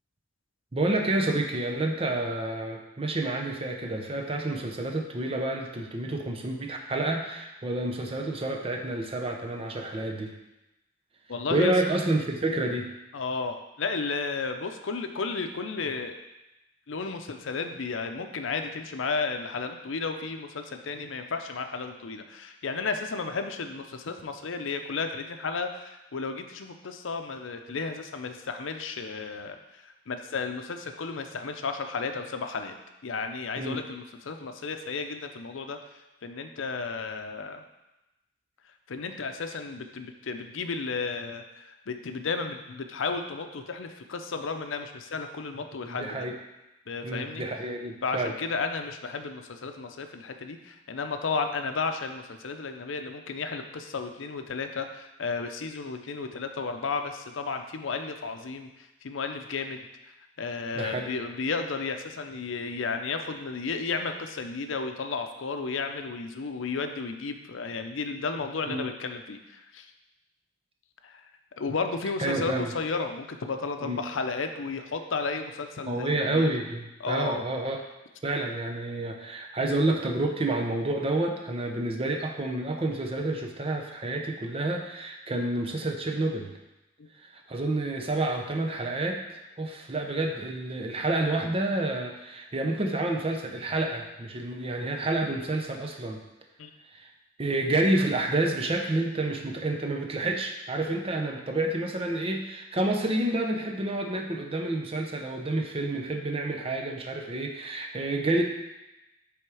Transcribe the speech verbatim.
بقول لك ايه يا صديقي، ان انت ماشي معاك الفئه كده، الفئه بتاعت المسلسلات الطويله بقى ال ثلاثمية و خمسمية حلقه، ولا المسلسلات القصيره بتاعتنا السبع ثمان عشر حلقات دي؟ والله وايه يا رايك اصلا في سيدي. الفكره دي؟ اه لا ال- بص كل كل كل لون مسلسلات بي يعني ممكن عادي تمشي معاه الحلقات طويله، وفي مسلسل تاني ما ينفعش معاه حلقات طويله. يعني انا اساسا ما بحبش المسلسلات المصريه اللي هي كلها ثلاثين حلقه، ولو جيت تشوف القصه ما تلاقيها اساسا ما تستحملش. آه، ما تست... المسلسل كله ما يستحملش عشر حلقات او سبع حلقات. يعني عايز اقول لك امم. المسلسلات المصريه سيئه جدا في الموضوع ده، في ان انت في ان انت اساسا بت بت بتجيب ال بت دايما بت- بتحاول تمط وتحلف في قصه برغم انها مش مستاهله كل المط دي والحلب ده. حقيقه. امم دي فاهمني؟ حقيقه جدا فعشان فعلا. كده انا مش بحب المسلسلات المصريه في الحته دي. انما طبعا انا بعشق المسلسلات الاجنبيه اللي ممكن يحلب قصه واثنين وثلاثه، آه سيزون واثنين وثلاثه واربعه، بس طبعا في مؤلف عظيم، في مؤلف جامد. ده آه حقيقه. بي- بيقدر اساسا ي- يعني ياخد من ي- يعمل قصه جديده ويطلع افكار ويعمل ويزوق ويودي ويجيب. يعني دي ده الموضوع اللي انا امم. بتكلم فيه. وبرضه في ايوه مسلسلات فاهم. قصيره ممكن تبقى ثلاث اربع حلقات ويحط على اي مسلسل قويه اجنبي. قوي. اه اه اه اه فعلا يعني. عايز اقول لك تجربتي مع الموضوع دوت، انا بالنسبه لي اقوى من اقوى المسلسلات اللي شفتها في حياتي كلها كان مسلسل تشيرنوبل. اظن سبع او ثمان حلقات. اوف، لا بجد ال- الحلقه الواحده هي ممكن تتعمل مسلسل، الحلقه مش الم... يعني هي الحلقه بالمسلسل اصلا. إيه، جري في الاحداث بشكل انت مش مت... انت ما بتلحقش. عارف انت، انا بطبيعتي مثلا ايه، كمصريين بقى بنحب نقعد ناكل قدام المسلسل او قدام الفيلم، نحب نعمل حاجه مش عارف ايه. إيه، جري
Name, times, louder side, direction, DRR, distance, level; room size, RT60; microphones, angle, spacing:
voice 1, 0.7-10.4 11.5-12.9 33.6-33.8 45.8-46.4 47.0-48.3 60.7-61.1 68.7-68.9 72.2-72.7 73.8-74.0 75.9-77.8 78.2-86.5 87.2-89.2 89.6-96.2 96.9-97.1 97.4-108.4, right 2 dB, 30° right, 2 dB, 0.7 m, -29 dB
voice 2, 11.3-11.7 13.1-16.1 16.9-32.7 33.0-35.8 36.2-37.6 38.9-46.3 46.9-47.4 48.0-59.9 60.4-69.9 71.0-71.2 71.6-76.5 77.0-77.4 79.6-79.8 87.0-87.1 96.6-96.7, left 4 dB, 80° left, 6 dB, 0.6 m, -33 dB
7.6 x 3.5 x 4.8 m, 0.97 s
head